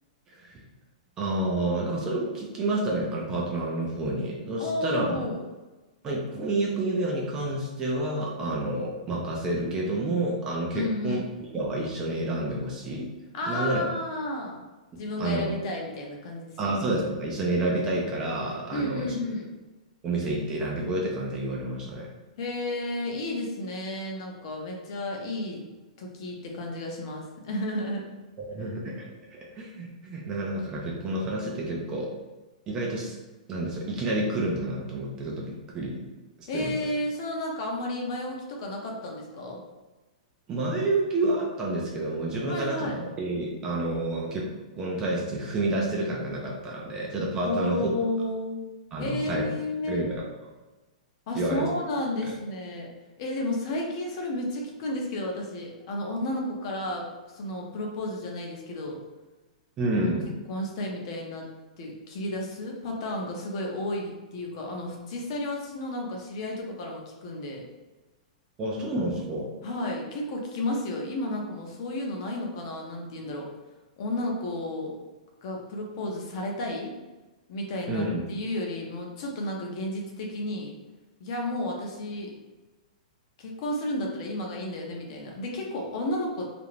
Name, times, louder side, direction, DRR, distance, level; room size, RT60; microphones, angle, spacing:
voice 1, 0.3-0.6 1.2-5.2 6.0-11.2 11.5-13.1 13.5-13.8 15.2-15.5 16.6-19.1 20.0-22.1 28.4-32.1 32.7-33.1 33.5-36.0 36.5-36.9 40.5-44.5 44.8-47.8 48.9-49.5 49.9-50.2 51.3-51.6 52.2-52.3 59.8-60.3 68.6-69.5 77.9-78.2, right 2 dB, 15° right, -2 dB, 0.3 m, -29 dB
voice 2, 4.6-5.4 10.7-11.3 13.3-14.6 15.0-16.8 18.7-19.4 22.4-25.6 26.0-28.0 28.6-28.7 36.5-39.6 42.5-43.0 47.4-48.6 49.0-50.1 51.3-52.9 53.2-59.0 60.5-61.5 61.8-67.7 69.6-73.5 74.0-74.9 75.4-76.9 77.5-80.8 81.2-82.3 83.4-86.5, left 1 dB, 40° left, 0 dB, 0.5 m, -32 dB
2.4 x 2.0 x 3.0 m, 1.1 s
hypercardioid pair, 170°, 4 cm